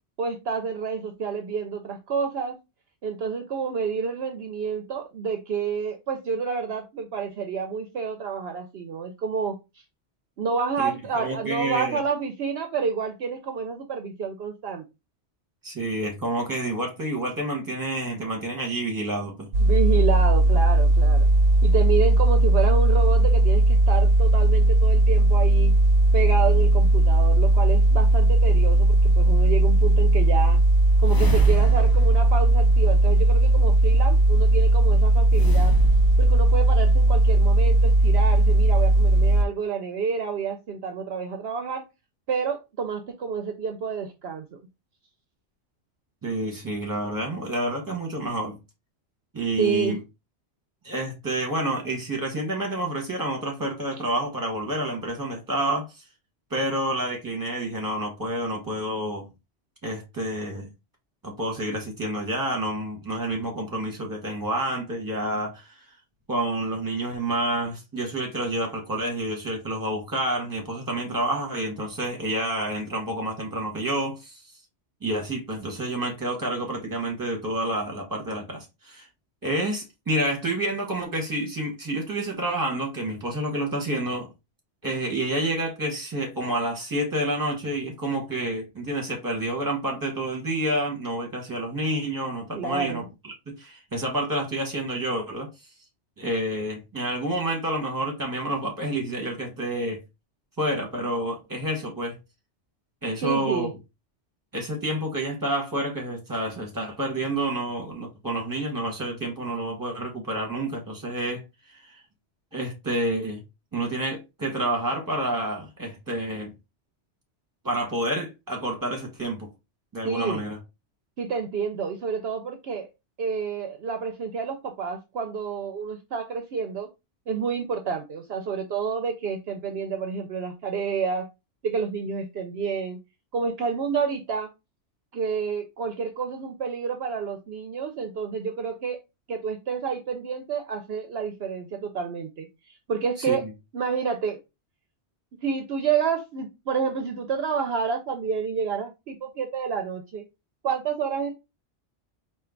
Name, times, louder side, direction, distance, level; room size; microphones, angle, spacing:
voice 1, 0.2-2.6 3.0-9.5 10.4-14.8 19.6-21.3 21.6-25.7 26.1-30.6 31.0-35.7 36.2-41.8 42.3-44.6 49.6-50.0 92.6-93.1 103.2-103.7 120.0-120.4 121.2-122.9 123.2-126.9 127.3-131.3 131.6-133.0 133.3-134.5 135.1-139.0 139.3-142.5 142.9-143.4 143.7-144.4 145.4-150.2 150.6-151.4, right 6 dB, 65° right, 0.8 m, -29 dB
voice 2, 10.8-12.0 15.6-19.5 46.2-48.6 49.3-50.0 50.8-55.9 56.5-59.3 59.8-60.7 61.2-65.8 66.3-74.4 75.0-79.1 79.4-84.3 84.8-95.5 96.2-100.0 100.6-102.1 103.0-103.7 104.5-111.4 111.7-112.0 112.5-113.4 113.7-116.5 117.6-119.5 119.9-120.6 143.2-143.4, right 1 dB, 15° right, 1.4 m, -29 dB
sound 1, 19.5-39.5, right 2 dB, 90° right, 0.9 m, -18 dB
sound 2, 31.0-33.5 35.3-37.0, left 1 dB, 30° left, 0.4 m, -30 dB
4.4 x 2.4 x 3.8 m
omnidirectional pair, 1.2 m